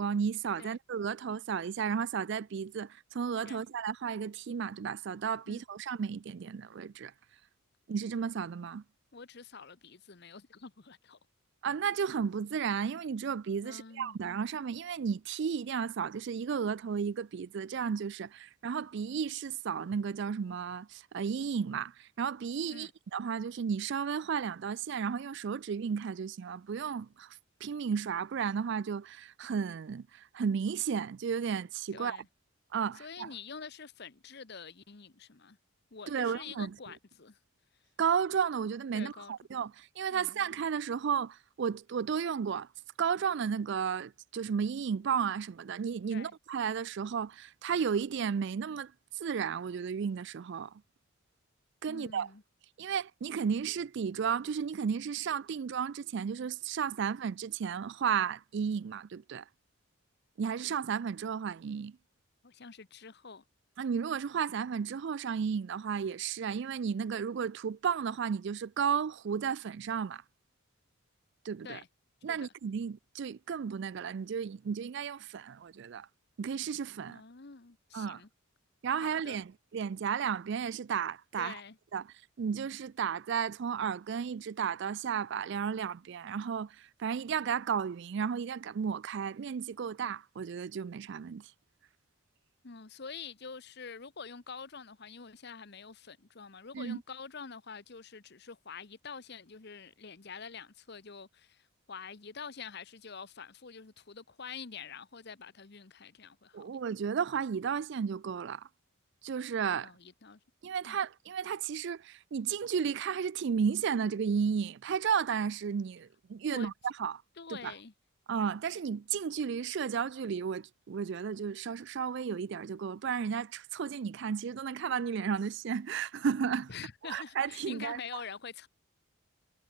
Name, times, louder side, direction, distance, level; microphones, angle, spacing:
voice 1, 0.0-7.1 7.9-8.8 11.6-27.4 27.6-32.2 32.7-33.3 36.1-36.7 38.0-42.7 43.0-50.7 51.8-52.3 52.8-59.4 60.4-62.0 63.8-70.2 71.4-71.8 72.2-76.1 76.4-77.2 77.9-78.2 78.8-81.6 81.9-82.0 82.4-91.5 96.7-97.0 106.5-108.7 109.2-109.9 110.6-117.2 117.5-117.7 118.3-126.7 127.0-128.0, right 7 dB, 55° right, 0.3 m, -33 dB
voice 2, 9.1-11.2 13.6-14.2 22.7-22.9 31.9-32.3 32.9-35.6 35.9-37.4 38.9-39.4 40.1-40.5 46.1-46.3 51.9-52.4 62.4-63.4 71.6-71.9 72.3-72.5 77.1-78.3 79.0-79.4 81.4-81.8 92.6-106.6 109.7-110.4 110.8-111.0 116.5-116.7 117.4-117.9 126.7-128.7, left 5 dB, 50° left, 0.9 m, -46 dB
head